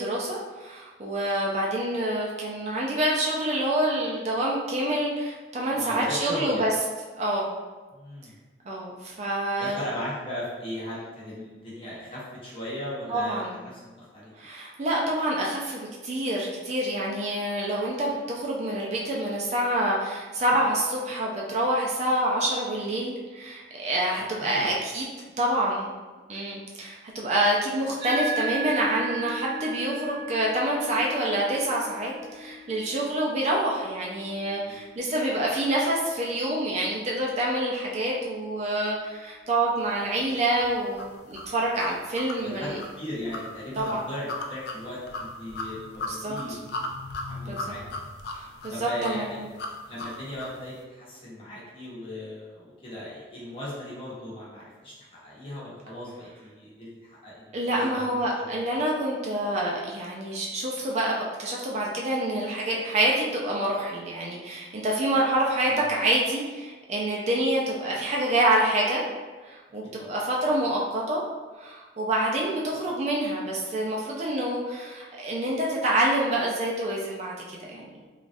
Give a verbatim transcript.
دراسة، وبعدين كان عندي بقى الشغل اللي هو الدوام الكامل تمن ساعات موضوع شغل شغل بقى. وبس. آه، إمم. آه، ف ده فرق معاكِ بقى في إيه؟ هل كانت الدنيا خفِّت شوية والّا طبعًا. كان نفس الضغط عليكِ؟ لأ طبعًا أخف بكتير، كتير، يعني لو أنت بتخرج من البيت من الساعة سبعة الصبح بتروّح الساعة عشرة بالليل، آآ هتبقى كتير. أكيد طبعًا. إمم، هتبقى أكيد مختلف تمامًا عن حد بيخرج تمن ساعات والّا تسع ساعات للشغل وبيروّح، يعني لسه بيبقى في نَفَس في اليوم، يعني تقدر تعمل حاجات وتقعد مع العيلة ونتفرّج على الفيلم ده ده من كتير يعني، ده تقريبًا طبعًا. ضِعف ضِعف الوقت كنتِ بتقضّيه بالضبط، عاملة بالضبط، إزاي. طب بالضبط أنا يعني لمّا الدنيا بقى ابتدت تتحسّن معاكِ و وكده، الموازنة دي برضه ما ما عرفتيش تحققيها والّا خلاص بقيتِ قدرتِ تحققي لأ، ما الموازنة بين هو الشغل اللي أنا كنت يعني ش شُفته بقى ب اكتشفته بعد كده إن الحاجا الحياة دي بتبقى مراحل، يعني أنت في مرحلة في حياتك عادي إن الدنيا تبقى في حاجة جاية على حاجة، أيوه، وبتبقى فترة مؤقتة، وبعدين بتخرج منها، بس المفروض إنه إن أنت تتعلم بقى إزاي توازن بعد كده يعني.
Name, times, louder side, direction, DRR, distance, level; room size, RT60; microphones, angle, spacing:
voice 1, 0.0-6.7 7.2-7.5 8.7-9.8 13.1-13.5 14.4-25.1 25.4-25.9 26.3-42.8 43.8-44.0 46.1-46.6 47.5-47.8 48.3-49.3 57.5-69.0 69.4-71.2 71.5-78.0, right 1 dB, 35° right, -3 dB, 0.4 m, -27 dB
voice 2, 5.7-6.6 7.9-8.4 9.6-14.3 24.4-24.7 34.6-34.8 42.4-46.8 47.2-47.9 48.7-49.5 49.9-58.8 65.7-65.8 70.0-70.2, left 1 dB, 30° left, -7 dB, 0.9 m, -37 dB
sound 1, 28.0-36.7, right 3 dB, 80° right, 0.9 m, -37 dB
sound 2, 40.6-50.6, left 2 dB, 60° left, 0.3 m, -37 dB
3.2 x 2.4 x 2.5 m, 1.3 s
head